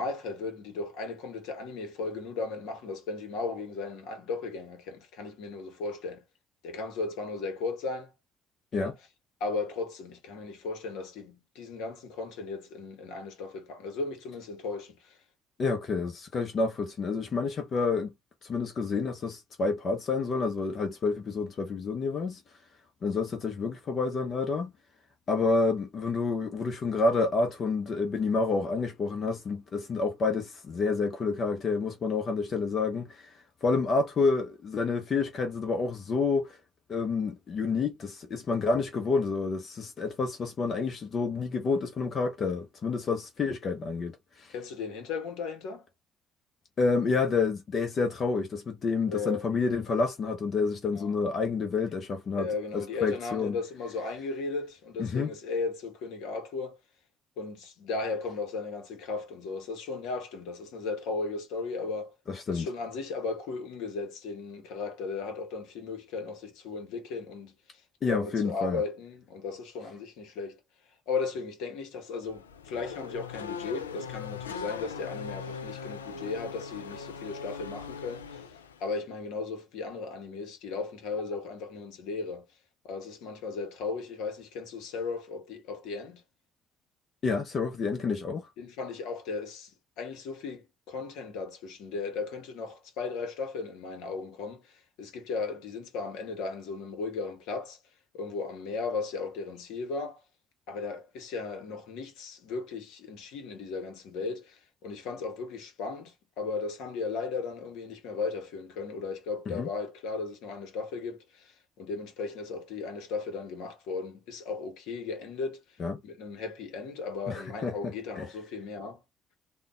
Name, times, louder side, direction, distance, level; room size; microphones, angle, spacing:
voice 1, 0.0-6.2 6.6-8.1 8.7-8.9 9.4-15.2 25.3-25.5 44.5-45.8 49.1-49.5 50.9-51.1 52.3-56.8 57.4-62.1 62.5-67.5 68.1-70.6 71.1-78.4 78.8-82.4 82.8-86.2 88.6-89.7 90.0-97.8 98.1-100.2 100.7-115.6 116.0-119.0, left 4 dB, 60° left, 1.0 m, -36 dB
voice 2, 15.6-18.1 18.4-22.4 23.0-24.7 25.3-33.3 33.6-36.6 36.9-44.5 46.8-53.6 55.0-55.3 62.3-62.7 68.0-68.8 87.2-88.5 109.5-109.7 115.8-116.0 117.3-117.7 118.2-118.3, left 4 dB, 40° left, 0.7 m, -29 dB
Race car auto racing / Accelerating revving vroom, 72.2-78.9, left 6 dB, 80° left, 0.3 m, -40 dB
3.7 x 2.2 x 3.6 m
figure-of-eight pair, 50°, 0 cm